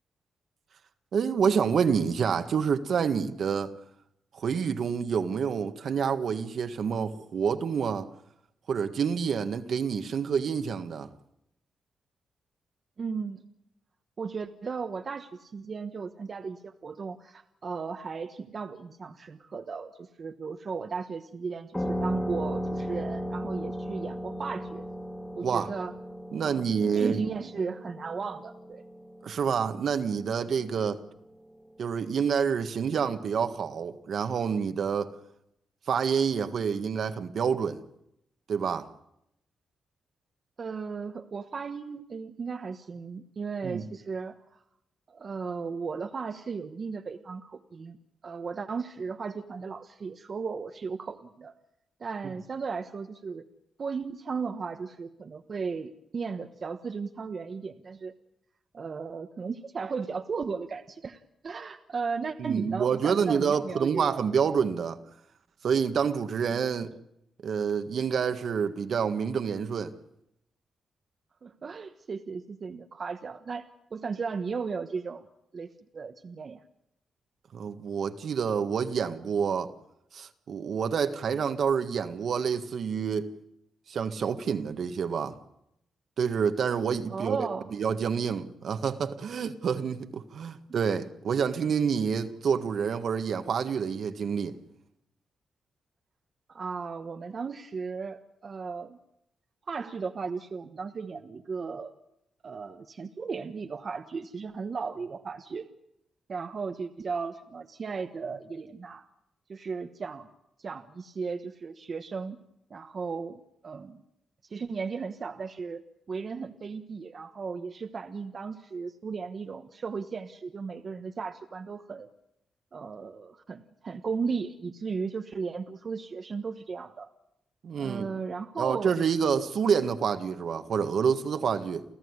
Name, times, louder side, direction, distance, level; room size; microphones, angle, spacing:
voice 1, 1.1-3.7 4.3-8.1 8.7-11.1 25.4-25.7 26.3-27.2 29.2-31.0 31.8-35.1 35.9-37.8 38.5-38.9 43.6-43.9 62.4-65.0 65.6-66.9 67.4-69.9 77.5-79.7 80.1-83.3 83.9-85.4 86.2-94.6 127.6-128.1 128.6-131.8, right 6 dB, 60° right, 1.6 m, -28 dB
voice 2, 13.0-13.4 14.2-24.8 25.4-25.9 26.4-26.6 26.9-28.8 30.9-31.0 40.6-44.6 45.1-48.0 48.2-51.5 52.0-53.4 53.8-58.1 58.7-64.2 66.5-66.6 71.4-75.3 75.5-76.6 87.1-87.7 96.5-99.0 99.7-101.9 102.4-105.7 106.3-109.0 109.5-110.3 110.6-112.4 112.7-114.0 114.5-115.8 116.1-122.1 122.7-127.1 127.8-128.9, right 5 dB, 45° right, 1.3 m, -36 dB
sound 1, 21.7-30.9, equal, 10° left, 2.3 m, -36 dB
29.5 x 15.0 x 9.7 m
cardioid pair, 115°, 0 cm